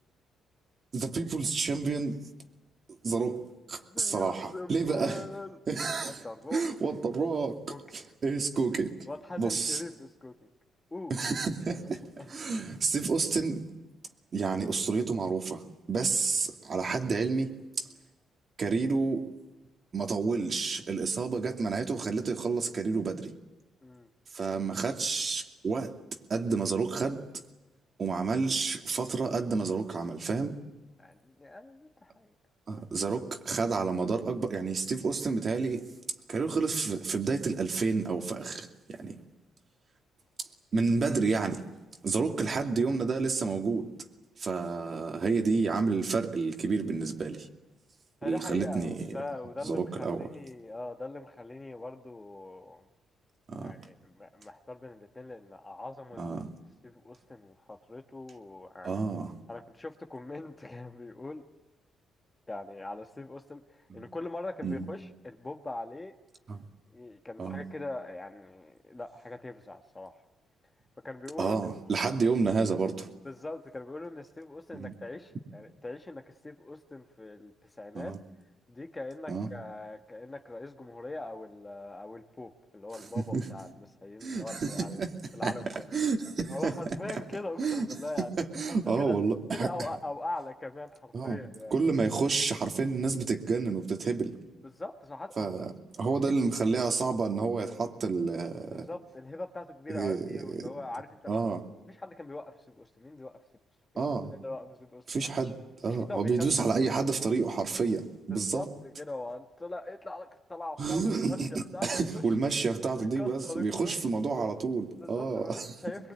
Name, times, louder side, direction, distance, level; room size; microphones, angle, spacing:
voice 1, 0.9-2.2 3.0-5.2 5.7-6.2 6.5-7.6 7.9-8.9 9.4-9.8 11.1-13.6 14.3-17.9 18.6-19.3 19.9-23.3 24.3-25.9 26.3-27.2 28.0-30.5 32.7-35.9 36.3-39.1 40.4-41.7 42.0-43.9 44.4-47.5 48.2-49.1 49.6-50.2 53.5-53.7 56.2-56.5 58.8-59.3 63.9-64.0 64.6-64.8 66.5-66.6 67.4-67.6 71.4-73.1 74.7-74.9 77.9-78.2 79.3-79.5 83.1-83.5 84.2-85.1 85.4-85.6 85.9-86.7 87.6-87.9 88.2-88.3 88.5-89.7 91.1-91.4 91.7-94.3 95.4-95.7 96.0-98.9 99.9-100.7 101.3-101.6 104.0-104.3 105.1-105.5 105.8-108.7 110.8-115.8, right 4 dB, 45° right, 2.6 m, -30 dB
voice 2, 3.9-5.6 6.0-6.6 7.7-7.8 9.1-10.5 10.9-11.1 12.2-12.3 23.8-24.1 31.0-32.3 32.7-32.8 48.2-52.8 53.6-56.2 56.8-59.0 59.5-61.4 62.5-66.2 66.9-70.1 71.0-71.5 73.2-78.1 78.7-85.0 85.3-85.8 86.5-88.3 88.7-89.2 89.5-91.8 94.8-95.6 96.3-96.4 98.7-101.5 101.9-103.4 103.9-104.0 104.4-105.3 105.9-106.8 107.1-107.2 108.3-108.7 109.0-111.0 111.3-112.2 112.9-114.1 115.0-116.1, left 2 dB, 20° left, 1.5 m, -41 dB
22.5 x 22.0 x 9.1 m
cardioid pair, 90°, 0 cm